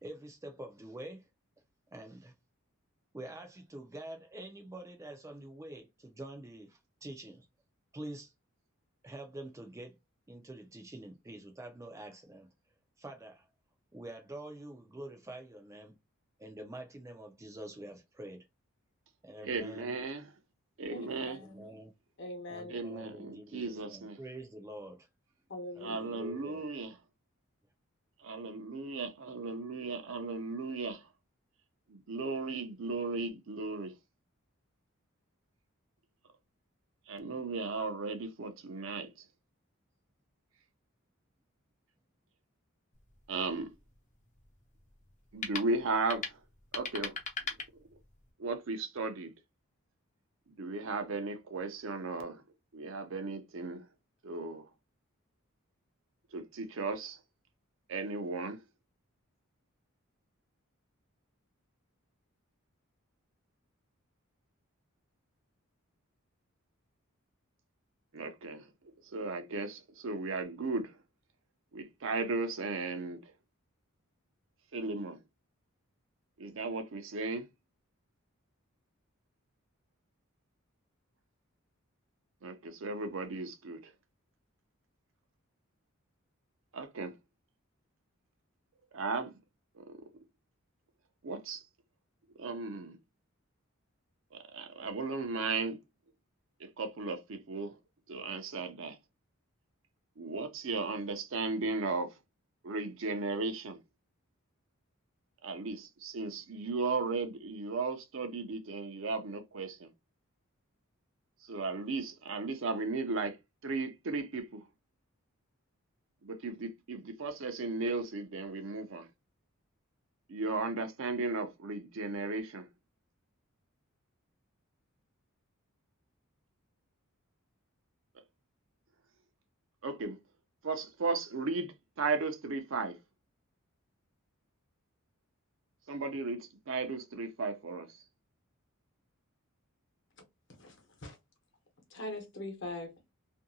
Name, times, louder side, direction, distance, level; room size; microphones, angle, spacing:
voice 1, 0.0-1.3 1.9-2.3 3.1-7.5 7.9-8.3 9.0-9.9 10.3-12.5 13.0-13.5 13.9-15.9 16.4-18.5 19.2-19.9 21.4-21.9 22.5-25.1 25.8-26.6, right 1 dB, 15° right, 0.3 m, -46 dB
voice 2, 19.4-20.3 20.8-21.4 22.7-24.2 25.8-26.9 28.2-31.0 31.9-33.9 37.1-39.1 43.3-43.7 45.3-46.4 46.7-47.1 48.4-49.3 50.6-52.4 52.7-53.9 54.2-54.7 56.3-57.2 57.9-58.6 68.1-68.6 69.1-70.9 71.7-73.2 74.7-75.2 76.4-77.5 82.4-83.8 86.7-87.1 88.9-89.3 89.8-89.9 91.2-91.6 92.4-93.0 94.5-95.8 96.8-97.7 98.1-99.0 100.2-102.1 102.6-103.8 105.4-109.9 111.5-113.4 113.6-114.6 116.2-119.1 120.3-122.7 129.8-130.2 130.6-133.0 135.9-137.9, right 3 dB, 65° right, 0.5 m, -35 dB
voice 3, 20.9-21.8 22.2-22.7 25.5-26.0 140.6-141.2 141.9-142.9, left 1 dB, 55° left, 0.9 m, -42 dB
sound 1, 42.9-48.3, left 4 dB, 35° left, 0.6 m, -42 dB
2.7 x 2.6 x 2.6 m
head